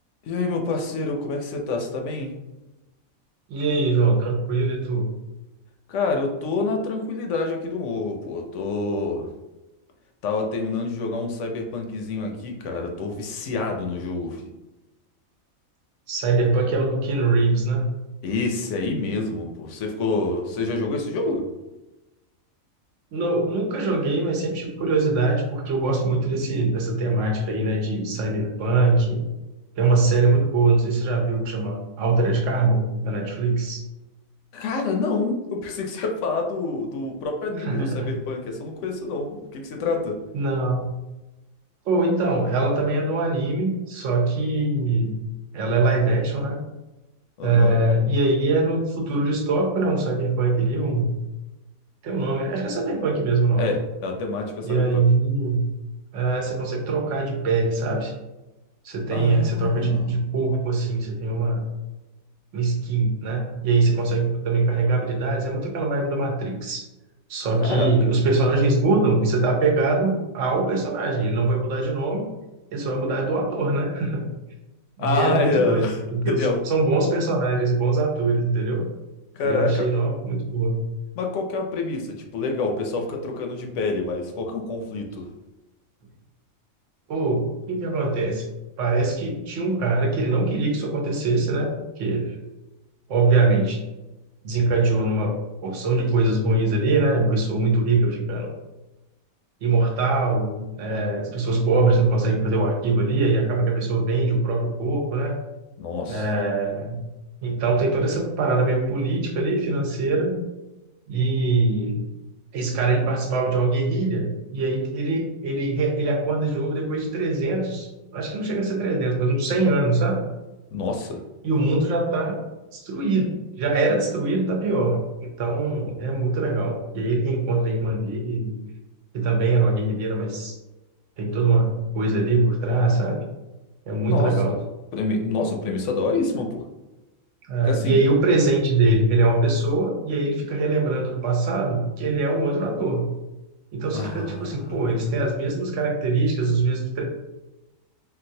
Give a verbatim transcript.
E aí, meu parceiro, como é que você tá? Você tá bem? E aí, João, tranquilo e tu? Cara, eu tô na tranquilidade aqui do morro, pô. Tô. Tava terminando de jogar um cyberpunkzinho aqui, cara. Tô viciado no jogo, fi. Cyberpunk é o do Keanu Reeves, né? Esse aí mesmo, pô. Você ficou. Você já jogou esse jogo? Não, nunca joguei, mas sempre tive curiosidade, porque eu gosto muito desse, dessa temática aí, né, de cyberpunk. Tem uma série muito boa, não sei se você já viu, que chama Altered Carbon, na Netflix. Cara, não. Eu pensei que você ia falar do, do próprio anime do Cyberpunk. Essa eu não conheço, não. O que que se trata? Não. Ou então, ela também é de um anime, só que ela é live action, né? Aham. É, e aí é no futuro distópico, né? Um cyberpunk ali, um, tem um nome, acho que é cyberpunk mesmo o nome. É, é a temática E aí Cyberpunk. é, você consegue trocar de pele, sabe? Você tem, você troca de, de Ah. corpo, assim, você tem uma, uma skin, né? E aí você consegue também carregar habilidades, é muito aquela vibe da Matrix. Só que Caraca. os personagens mudam e você tá apegado ao personagem. Ele não vai mudar de nome, ele só vai mudar do ator, né? E é Ah, muito doido, porque é. os- É. são bons personagens, bons atores, entendeu? Eu achei, Caraca. não, muito boa. Mas qual que é a premissa? Tipo, legal, o pessoal fica trocando de pele, mas qual que é o conflito? Pô, o que que acontece? Parece que tinha um cara que ele não queria que isso acontecesse, né? Porque, obviamente, desencadeou numa porção de coisas ruins ali, né? Uma pessoa muito rica ficando imortal, é, as pessoas pobres não conseguem fazer o arquivo ali, aí acaba que a pessoa vende o próprio corpo, né? Nossa. Então tem toda essa parada meio política ali, financeira, e esse cara ele participava de uma guerrilha, e aí ele, ele, ele acorda de novo depois de trezentos, acho que não chega a ser trezentos, mas uns cem anos, sabe? Nossa. E o mundo já está destruído, já era destruído, tá pior. Então é muito legal. E aí ele reencontra a irmã dele, que também era uma guerrilheira, mas tem toda uma coisa ali por trás, sabe? É muito Nossa. legal. Premi... Nossa, premissa daoríssima, pô. Porque Ah, e aí assim, o presente dele, ele é uma pessoa, e aí ele fica relembrando do passado que ele é um outro ator. Então você fica tipo assim, pô, ah, eles têm as mesmas características, os mesmos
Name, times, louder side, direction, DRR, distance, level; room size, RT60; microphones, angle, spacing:
voice 1, 0.2-2.3 5.9-9.3 10.2-14.4 18.2-21.5 34.5-40.2 47.4-47.8 53.6-55.0 59.1-60.2 67.6-67.9 75.0-76.6 79.3-79.9 81.2-85.3 105.8-106.2 120.7-121.2 134.0-134.6 134.9-136.6 137.7-138.0 143.9-145.1, left 3 dB, 70° left, 3 dB, 0.8 m, -27 dB
voice 2, 3.5-5.1 16.1-17.8 23.1-29.2 29.8-33.8 37.6-38.1 40.3-40.8 41.9-45.2 45.5-46.6 47.4-51.2 52.0-53.7 54.6-55.6 56.1-58.1 58.8-61.7 62.5-66.8 67.3-72.3 72.7-74.3 75.0-78.9 79.4-80.8 87.1-88.5 88.8-91.7 92.0-92.3 93.1-93.8 94.4-95.4 95.6-98.5 99.6-105.4 106.1-107.0 107.4-110.4 111.1-112.1 112.5-120.2 121.4-122.4 122.7-128.6 129.1-130.6 131.2-133.2 133.9-134.5 137.5-143.1 143.7-147.0, right 3 dB, 65° right, 1 dB, 1.0 m, -22 dB
3.8 x 2.3 x 2.7 m, 1.0 s
omnidirectional pair, 1.5 m